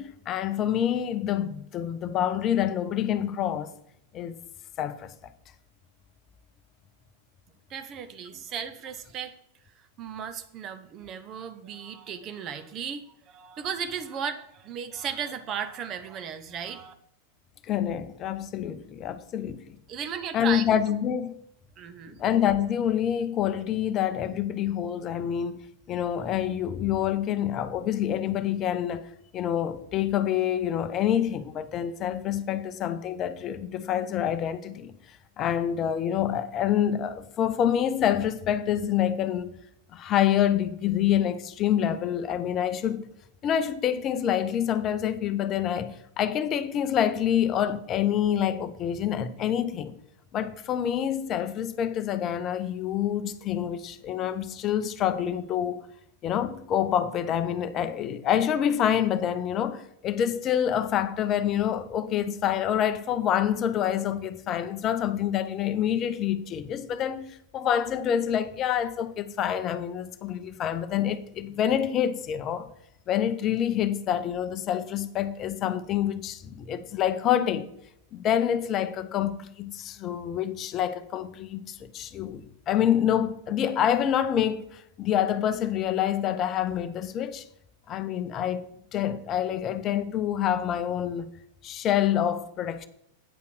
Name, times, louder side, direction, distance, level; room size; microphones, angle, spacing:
voice 1, 0.0-3.7 4.1-4.4 4.8-5.1 17.6-19.8 20.3-21.3 22.2-25.6 25.9-29.1 29.3-34.9 35.4-39.5 39.9-43.0 43.4-49.9 50.3-55.9 56.2-72.7 73.1-77.7 78.1-87.4 87.9-88.7 88.9-91.3 91.6-92.9, left 10 dB, 30° left, 0.7 m, -27 dB
voice 2, 7.7-9.3 10.0-16.9 19.9-20.7 21.8-22.2, right 7 dB, 35° right, 1.1 m, -35 dB
9.0 x 5.6 x 6.1 m
figure-of-eight pair, 90°, 0 cm